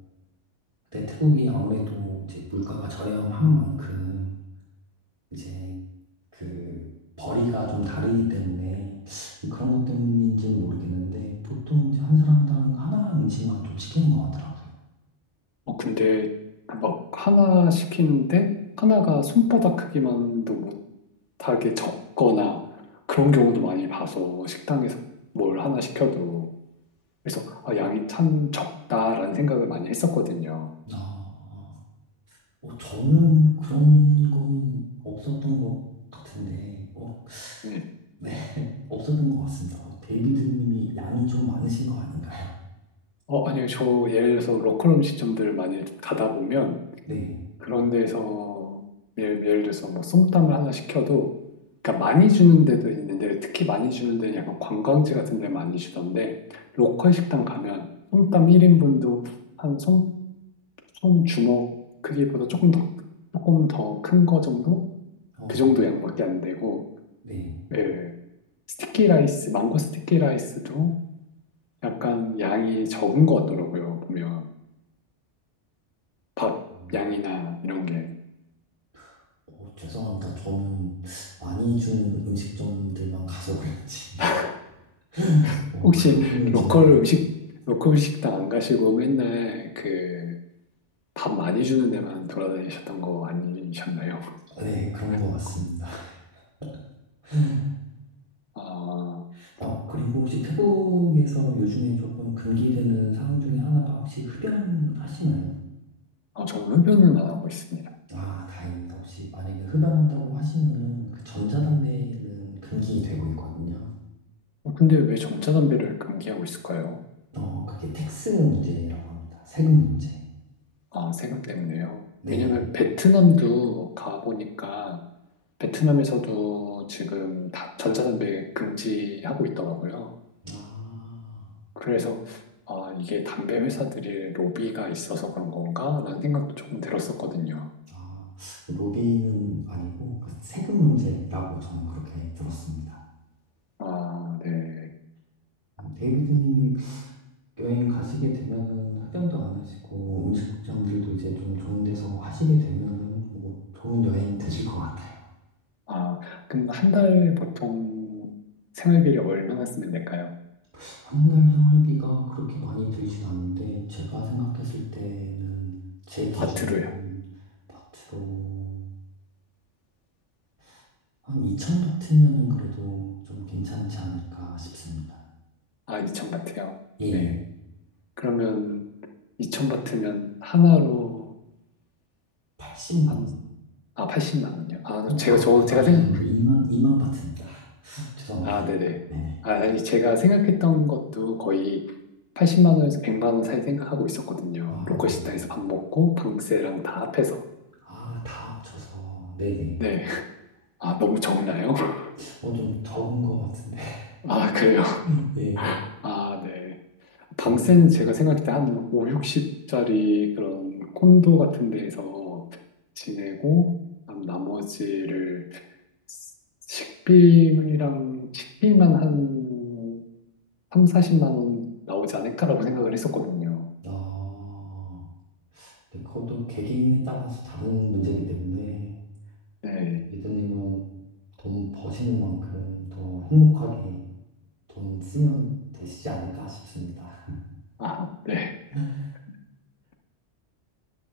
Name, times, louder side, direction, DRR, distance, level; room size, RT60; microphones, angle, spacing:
voice 1, 0.9-4.3 5.3-5.8 6.3-6.9 7.2-14.7 30.9-31.8 32.6-35.8 36.1-37.7 38.2-42.5 47.1-47.4 65.4-65.6 67.2-67.5 78.9-79.2 79.6-84.3 85.1-86.7 94.5-96.7 97.2-97.7 99.3-105.5 108.1-113.9 117.3-120.2 122.2-122.6 130.4-131.4 137.9-143.0 145.8-147.1 147.6-155.2 160.7-165.8 166.1-167.2 167.7-168.8 170.6-170.8 171.2-175.2 177.0-177.3 182.6-183.3 185.1-185.4 185.7-188.6 189.1-189.3 194.7-195.2 197.8-199.8 202.2-204.1 205.0-205.7 207.4-207.8 223.8-225.1 225.5-228.9 230.1-230.8 231.4-234.0 234.7-237.4 238.7-239.1, left 1 dB, 25° right, -9 dB, 2.5 m, -26 dB
voice 2, 15.7-16.3 16.7-18.5 18.8-20.7 21.4-22.6 23.1-25.0 25.3-26.5 27.2-30.7 37.6-37.8 43.3-46.8 47.6-48.8 49.2-51.3 51.8-57.9 58.1-59.2 59.6-60.0 61.0-61.6 62.0-62.8 63.4-64.8 65.5-66.8 67.7-68.1 68.8-70.9 71.8-74.5 76.4-76.5 76.9-78.1 84.2-84.6 85.4-85.5 85.8-87.2 87.7-90.4 91.2-94.3 98.6-99.2 106.4-107.8 114.7-117.0 120.9-122.0 122.3-125.0 125.6-130.1 131.8-132.4 132.7-137.7 143.8-144.9 155.9-158.3 158.8-160.3 166.4-166.9 175.9-176.7 177.1-177.3 178.2-178.8 179.4-181.3 183.1-183.3 184.0-186.0 188.4-189.0 189.4-191.8 192.4-197.4 199.8-200.2 200.8-202.1 204.2-205.0 205.6-206.7 207.4-212.4 213.0-213.7 214.1-215.4 216.7-220.0 220.7-223.7 229.6-230.0 237.8-238.5, left 5 dB, 75° left, 4 dB, 1.4 m, -22 dB
13.5 x 10.5 x 2.3 m, 0.91 s
omnidirectional pair, 1.2 m